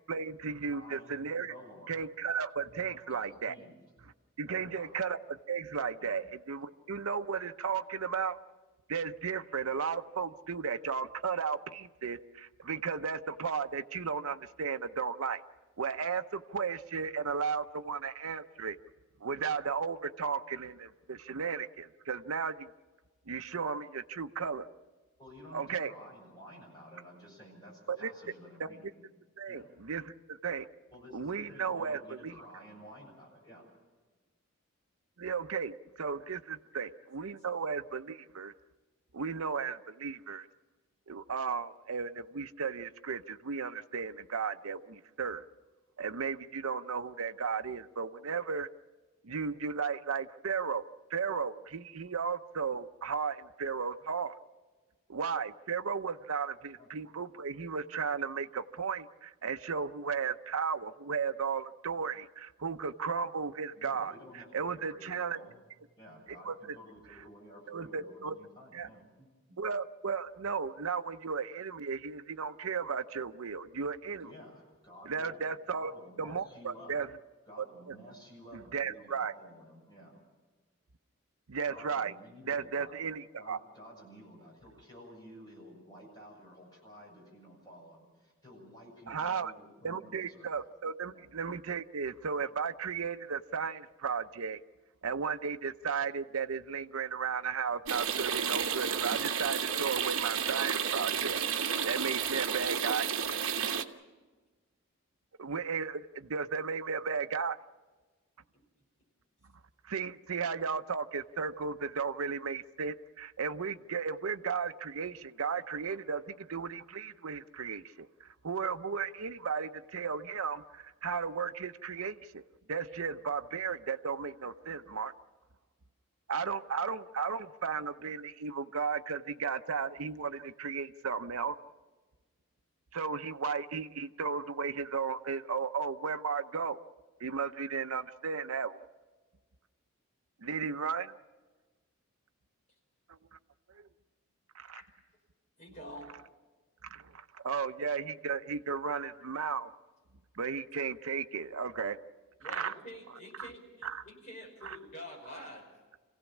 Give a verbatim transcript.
explain to you the scenario. You can't cut up a text like that. You can't just cut up a text like that. If you know what it's talking about, that's different. A lot of folks do that. Y'all cut out pieces because that's the part that you don't understand or don't like. Well, ask a question and allow someone to answer it without the over talking and the, the shenanigans. Because now you you're showing me your true color. Well, you don't have okay. to whine about it. I'm just saying that's the but passage this, that this is the thing. This is the thing. Well, this we is know as believers. And whine about it. Yeah. Yeah. Okay. So this is the thing. We know as believers. We know as believers. Uh, and if we study the scriptures, we understand the God that we serve. And maybe you don't know who that God is, but whenever you you like like Pharaoh, Pharaoh, he he also hardened Pharaoh's heart. Why? Pharaoh was not of his people, but he was trying to make a point and show who has power, who has all authority, who could crumble his God. It was a challenge. It was a, it was a, it was a yeah. Well, well, no, not when you're an enemy of his. He don't care about your will. You're an enemy. Yeah, that, that's all. The most. That's, that's right. Yeah. That's right. That's that's any God. God's an evil God. He'll kill you. He'll wipe out your whole tribe if you don't follow him. He'll wipe you out. Let me tell you something. So let me let me take this. So if I created a science project and one day decided that it's lingering around the house, not really no good. If I decided to throw away my science project, that makes me a bad guy. Does that make me a bad guy? See, see how y'all talk in circles that don't really make sense. And we, if we're God's creation, God created us. He can do what He pleased with His creation. Who are, who are anybody to tell Him how to work His creation? That's just barbaric. That don't make no sense, Mark. I don't, I don't, I don't find him being the evil God because he got tired. He wanted to create something else, so he white. He, he throws away his own. His, oh, oh, where Mark go? He must be didn't understand that one. Did he run? He gone. Oh yeah, he could he could run his mouth, but he can't take it. Okay. Yeah, he can't, he can't, he can't prove God lied.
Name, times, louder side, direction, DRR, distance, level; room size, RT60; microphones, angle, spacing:
voice 1, 0.1-1.5 1.9-3.6 4.4-8.4 8.9-15.4 15.8-18.8 19.2-22.7 23.3-24.7 25.5-25.9 27.9-28.1 28.6-28.7 29.4-30.7 31.1-32.3 35.2-38.5 39.1-40.5 41.1-45.4 46.0-48.7 49.2-54.4 55.1-64.1 64.5-65.4 66.4-66.8 67.7-68.4 68.7-68.9 69.6-74.3 75.1-75.9 76.2-77.1 77.6-77.9 78.7-79.3 81.5-82.1 82.5-83.6 89.1-89.5 89.8-94.6 95.0-103.1 105.4-107.6 109.9-122.4 122.7-125.1 126.3-131.6 132.9-136.8 137.2-138.8 140.4-141.1 143.1-143.4 143.7-143.9 144.5-144.8 146.9-149.7 150.3-152.0 152.4-152.7 153.4-153.5 153.8-154.0 154.6-154.8, right 6 dB, 85° right, 9 dB, 0.7 m, -35 dB
voice 2, 0.7-1.1 1.4-2.0 2.9-3.2 3.5-3.7 4.5-4.9 6.0-6.1 25.2-28.8 29.5-29.7 30.9-33.7 56.8-56.9 63.8-65.7 66.0-69.0 74.1-75.4 75.7-76.9 77.5-80.2 81.7-83.0 83.4-90.5 91.1-91.2, equal, 20° left, -2 dB, 7.0 m, -52 dB
voice 3, 69.2-69.6 144.7-144.9 145.6-146.1 149.1-149.2 152.4-155.7, equal, 35° left, 1 dB, 5.3 m, -47 dB
sound 1, 97.9-103.8, right 7 dB, 65° right, 1.2 m, -32 dB
27.0 x 17.0 x 7.2 m, 1.3 s
head